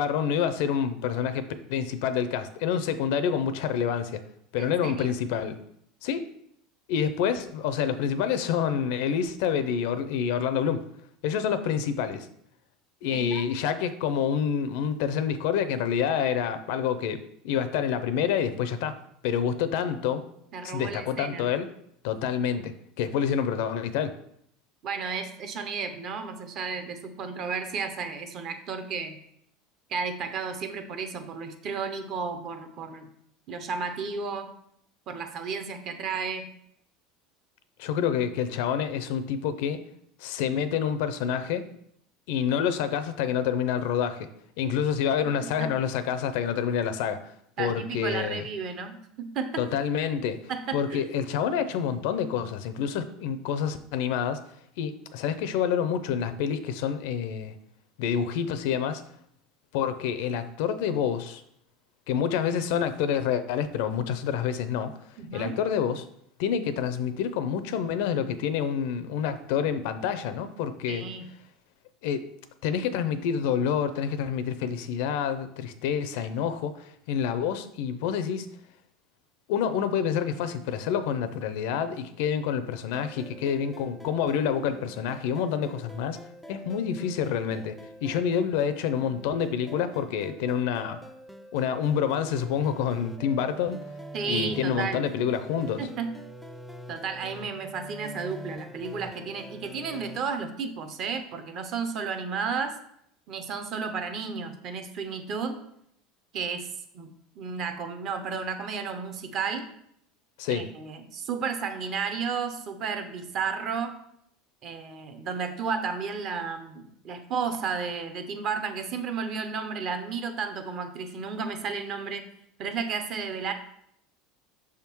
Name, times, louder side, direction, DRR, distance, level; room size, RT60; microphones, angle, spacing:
voice 1, 0.0-4.2 4.5-5.6 6.0-6.3 6.9-10.8 11.2-12.3 13.0-19.0 19.2-20.2 20.6-21.7 22.0-24.1 37.8-39.8 40.2-41.7 42.3-44.3 44.6-47.2 47.6-48.5 49.6-50.4 50.7-54.4 54.8-57.5 58.0-59.0 59.7-61.4 62.1-64.9 65.3-66.1 66.4-71.1 72.0-72.3 72.6-78.5 79.5-86.2 86.5-91.0 91.5-93.8 94.3-95.9 110.4-110.7, left 8 dB, 65° left, 11 dB, 0.5 m, -28 dB
voice 2, 4.6-5.1 13.0-13.4 20.5-21.4 24.8-29.2 29.9-33.1 33.5-34.5 35.1-36.5 45.6-45.7 47.6-49.7 50.5-51.0 65.2-65.6 70.9-71.3 94.1-95.0 95.8-96.1 96.9-102.8 103.3-105.6 106.3-106.7 106.9-109.7 110.5-113.9 114.6-122.2 122.6-123.5, right 5 dB, 35° right, 7 dB, 0.7 m, -33 dB
sound 1, 82.9-100.2, right 1 dB, ahead, 0.3 m, -45 dB
6.6 x 3.6 x 4.5 m, 0.72 s
cardioid pair, 165°, 0 cm